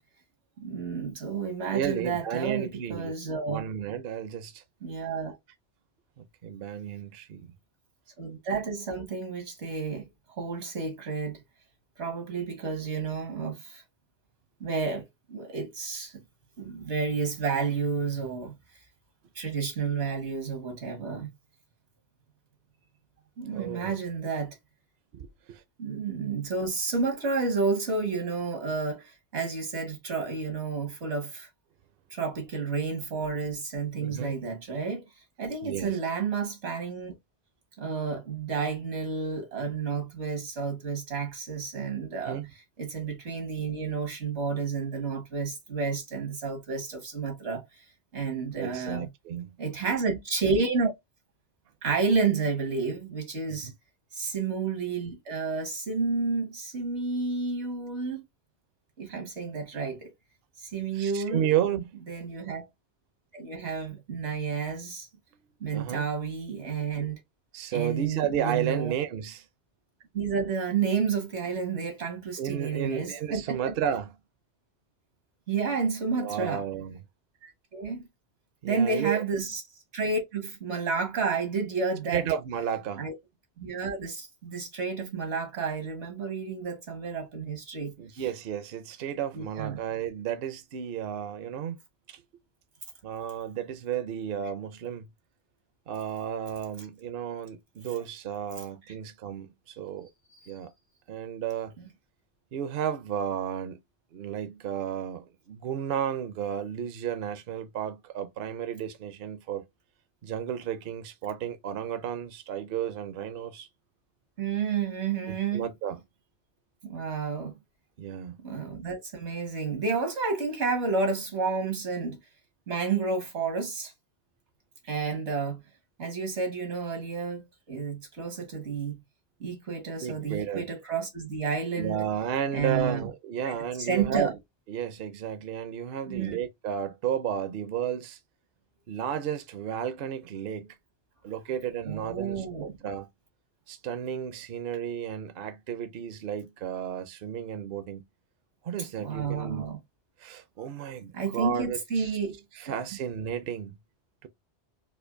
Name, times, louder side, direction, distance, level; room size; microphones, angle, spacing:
voice 1, 0.6-3.6 4.8-5.4 8.2-10.1 10.4-11.4 12.0-13.8 14.6-16.2 16.6-18.5 19.3-21.3 23.4-24.6 25.8-31.5 32.1-35.0 35.4-37.1 37.8-42.4 42.8-47.8 48.1-49.1 49.6-50.9 51.8-53.7 54.1-58.3 59.0-60.1 60.6-61.5 62.1-62.6 63.3-65.1 65.6-67.2 67.7-68.9 70.1-73.6 75.5-76.6 77.4-78.0 78.6-79.6 79.9-82.2 83.0-83.1 83.6-88.2 89.3-89.8 100.4-100.5 101.8-101.9 114.4-115.7 116.8-117.5 118.4-122.2 122.7-123.9 124.8-125.6 126.0-129.0 129.4-132.1 132.5-133.1 133.4-134.3 136.1-136.4 141.8-142.8 149.0-149.8 151.1-152.4 152.6-152.7, right 5 dB, 85° right, 1.7 m, -31 dB
voice 2, 1.7-3.1 3.5-4.6 6.2-7.5 23.5-23.9 25.1-25.6 34.0-34.3 35.6-36.0 42.2-42.5 48.5-49.5 53.6-53.7 60.9-61.9 65.7-66.0 67.5-69.4 72.4-74.1 76.2-77.0 78.6-79.2 82.1-83.0 88.0-91.8 92.1-92.2 93.0-95.1 95.9-100.1 100.5-100.7 101.1-101.7 102.5-103.8 104.1-109.6 110.2-113.7 115.5-116.0 118.0-118.4 130.0-130.7 131.8-134.3 134.7-138.2 138.9-140.7 141.2-143.1 143.7-148.0 148.6-149.7 150.2-152.1 152.5-153.7 154.2-154.3, right 9 dB, 60° right, 0.7 m, -33 dB
4.3 x 2.5 x 2.5 m
omnidirectional pair, 1.1 m